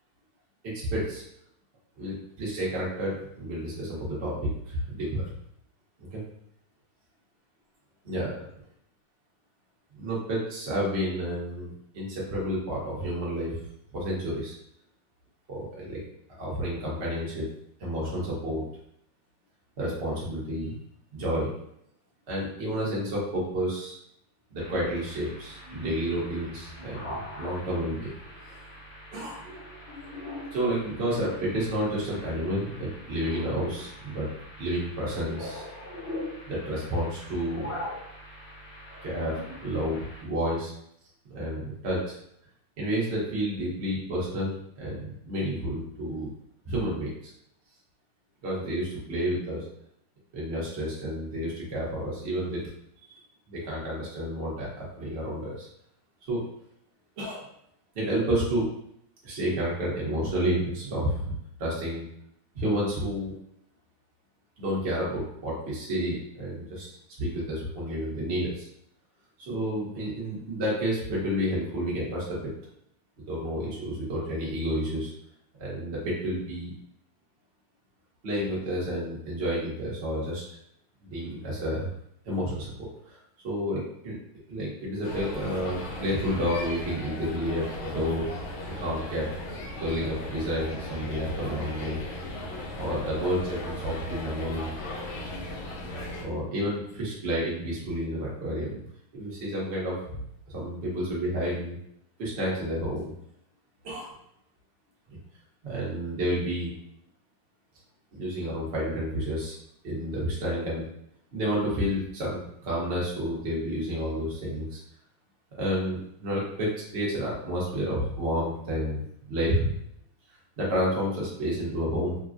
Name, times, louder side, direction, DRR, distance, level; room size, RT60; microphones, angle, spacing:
voice 1, 0.6-1.2 2.0-5.2 6.0-6.2 8.0-8.4 9.9-13.6 13.9-14.5 15.5-16.0 16.4-17.4 17.8-18.6 19.8-20.7 21.1-21.5 22.3-24.0 24.5-28.1 29.1-29.4 30.5-34.3 34.6-35.7 36.5-37.7 39.0-40.7 41.3-42.2 42.8-46.3 46.7-47.3 48.4-49.6 50.3-52.6 53.1-53.2 53.5-55.7 56.3-56.4 57.2-57.4 57.9-58.6 59.2-61.3 61.6-62.0 62.5-63.3 64.6-66.9 67.2-68.7 69.4-72.4 73.3-75.1 75.6-76.7 78.2-80.4 81.0-81.9 82.2-83.2 83.4-84.1 84.5-88.3 88.7-89.3 89.8-92.0 92.8-94.8 96.2-98.8 99.1-100.2 100.5-101.8 102.2-103.1 103.8-104.1 105.1-105.2 105.6-106.7 108.1-109.5 109.8-110.8 111.3-114.8 115.6-119.7 120.6-122.2, equal, 45° right, -5 dB, 0.9 m, -30 dB
sound 1, 24.6-40.2, left 1 dB, 45° left, 0.8 m, -42 dB
sound 2, 85.0-96.3, left 1 dB, 75° left, 1.4 m, -37 dB
3.5 x 2.2 x 2.5 m, 0.74 s
omnidirectional pair, 2.4 m